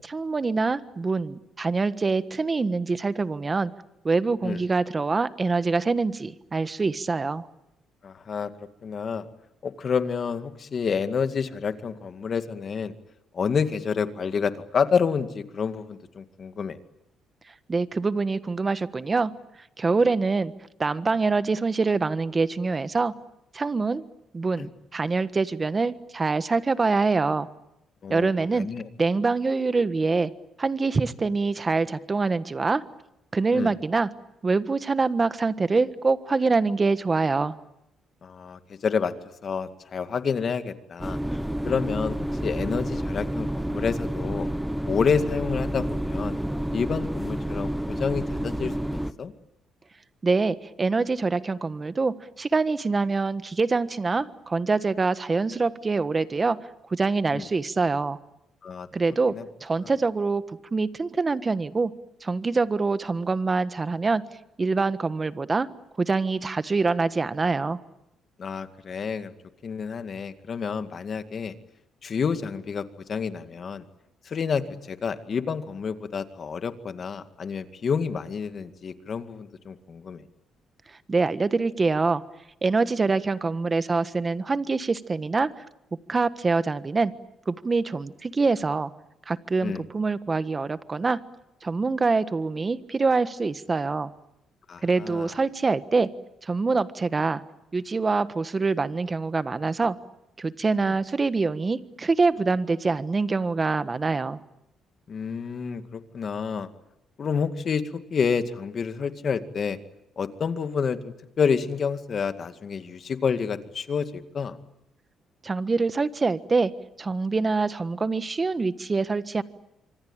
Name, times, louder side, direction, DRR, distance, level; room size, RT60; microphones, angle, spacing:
voice 1, 0.1-3.7 4.0-7.5 17.7-19.3 19.8-20.5 20.8-23.1 23.5-24.0 24.3-27.5 28.1-28.7 29.0-30.3 30.6-32.8 33.3-34.1 34.4-37.6 50.2-56.6 56.9-58.2 58.9-59.3 59.6-60.4 60.7-61.9 62.2-64.2 64.6-65.7 66.0-67.8 81.1-82.2 82.6-85.6 86.1-87.1 87.5-88.9 89.3-91.2 91.6-94.1 94.8-96.1 96.4-97.4 97.7-100.0 100.4-104.4 115.4-116.7 117.0-119.4, right 4 dB, 30° right, 13 dB, 1.4 m, -25 dB
voice 2, 8.0-8.5 8.8-9.3 9.6-12.9 13.3-16.8 24.6-24.7 28.0-28.9 33.5-33.7 38.2-39.1 39.4-41.2 41.6-44.5 44.9-46.4 46.7-48.7 49.2-49.3 57.3-57.5 58.6-58.9 59.3-59.4 59.8-59.9 68.4-69.3 69.6-71.5 72.0-73.8 74.3-80.2 89.6-89.8 94.7-95.3 100.8-100.9 105.1-106.7 107.2-109.8 110.2-114.6, left 6 dB, 50° left, 9 dB, 2.1 m, -29 dB
sound 1, 41.0-49.1, right 1 dB, 5° right, 1.2 m, -29 dB
26.0 x 24.5 x 8.9 m, 0.84 s
cardioid pair, 90°, 0 cm